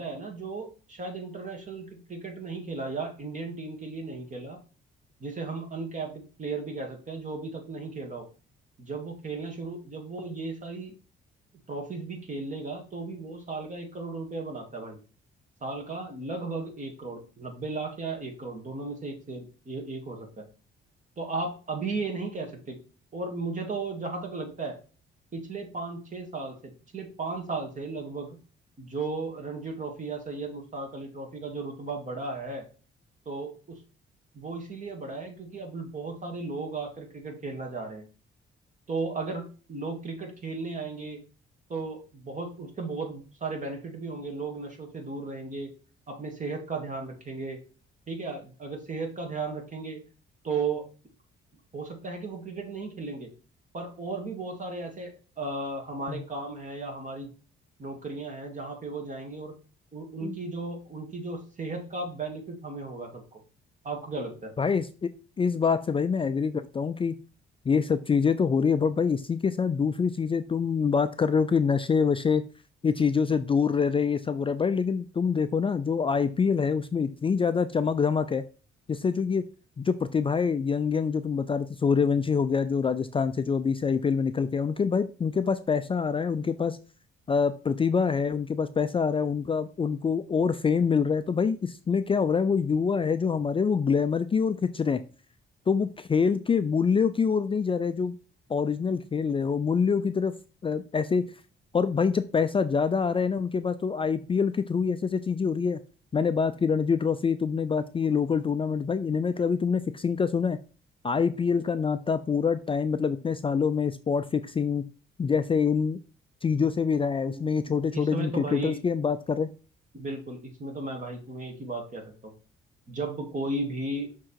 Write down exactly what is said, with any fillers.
है ना जो शायद इंटरनेशनल क्रिकेट नहीं खेला या इंडियन टीम के लिए नहीं खेला, जिसे हम अनकैप्ड प्लेयर भी कह सकते हैं, जो अभी तक नहीं खेला हो, जब वो खेलना शुरू जब वो ये सारी ट्रॉफीज भी खेल लेगा तो भी वो साल का एक करोड़ रुपया बनाता है भाई। साल का लगभग एक करोड़, नब्बे लाख या एक करोड़, दोनों में से एक से ए, एक हो सकता है। तो आप अभी ये नहीं कह सकते। और मुझे तो जहां तक लगता है पिछले पाँच छः साल से पिछले पाँच साल से लगभग जो रणजी ट्रॉफी या सैयद मुश्ताक अली ट्रॉफी का जो रुतबा बढ़ा है, तो उस वो इसीलिए बढ़ा है क्योंकि अब बहुत सारे लोग आकर क्रिकेट खेलना जा रहे हैं। तो अगर लोग क्रिकेट खेलने आएंगे तो बहुत उसके बहुत सारे बेनिफिट भी होंगे। लोग नशों से दूर रहेंगे, अपने सेहत का ध्यान रखेंगे। ठीक है, अगर सेहत का ध्यान रखेंगे तो हो सकता है कि वो क्रिकेट नहीं खेलेंगे, पर और भी बहुत सारे ऐसे आ, हमारे काम हैं या हमारी नौकरियां हैं जहाँ पे वो जाएंगे और उ, उनकी जो उनकी जो सेहत का बेनिफिट हमें होगा सबको। आपको क्या लगता है? भाई इस इस बात से भाई मैं एग्री करता हूँ कि ये सब चीज़ें तो हो रही है, बट भाई इसी के साथ दूसरी चीज़ें तुम बात कर रहे हो कि नशे वशे ये चीज़ों से दूर रह रहे, ये सब हो रहा है भाई। लेकिन तुम देखो ना, जो आईपीएल है उसमें इतनी ज़्यादा चमक धमक है, जिससे जो ये जो प्रतिभाएं यंग यंग जो तुम बता रहे थे, सूर्यवंशी हो गया जो राजस्थान से जो अभी से आईपीएल में निकल के आया, उनके भाई उनके पास पैसा आ रहा है, उनके पास अ, प्रतिभा है, उनके पास पैसा आ रहा है, उनका उनको और फेम मिल रहा है। तो भाई इसमें क्या हो रहा है, वो युवा है जो हमारे वो ग्लैमर की ओर खिंच रहे हैं, तो वो खेल के मूल्यों की ओर नहीं जा रहे, जो ओरिजिनल खेल रहे हो मूल्यों की तरफ अ, ऐसे। और भाई जब पैसा ज़्यादा आ रहा है ना उनके पास, तो आईपीएल के थ्रू ऐसे ऐसे चीज़ें हो रही है। मैंने बात की रणजी ट्रॉफी, तुमने बात की लोकल टूर्नामेंट, भाई इनमें कभी तुमने फिक्सिंग का सुना है? आईपीएल का नाता पूरा टाइम मतलब इतने सालों में स्पॉट फिक्सिंग जैसे इन चीज़ों से भी रहा है। इसमें ये छोटे छोटे जिन इसमें तो भाई क्रिकेटर्स की हम बात कर रहे हैं, बिल्कुल, इसमें तो मैं भाई तुम्हें एक ही बात कह सकता हूँ, जब कोई भी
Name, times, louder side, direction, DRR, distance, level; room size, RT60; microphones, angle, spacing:
voice 1, 0.0-4.6 5.2-8.3 8.8-10.9 11.7-15.0 15.6-20.5 21.2-22.8 23.1-24.8 25.3-28.4 28.8-32.7 33.3-33.8 34.3-38.0 38.9-41.2 41.7-45.7 46.1-47.6 48.1-50.0 50.4-50.9 51.7-53.3 53.7-57.3 57.8-59.6 59.9-63.4 63.8-64.5 117.3-118.8 119.9-122.3 122.9-124.1, right 3 dB, 40° right, 2 dB, 2.5 m, -35 dB
voice 2, 64.6-67.1 67.7-72.4 72.8-78.4 78.9-79.4 79.8-86.8 87.3-95.0 95.7-98.2 98.5-100.3 100.6-101.3 101.7-105.8 106.1-110.6 111.0-114.9 115.2-116.0 116.4-119.5, left 6 dB, 25° left, 11 dB, 0.4 m, -25 dB
6.3 x 3.7 x 4.6 m, 0.36 s
cardioid pair, 90°, 20 cm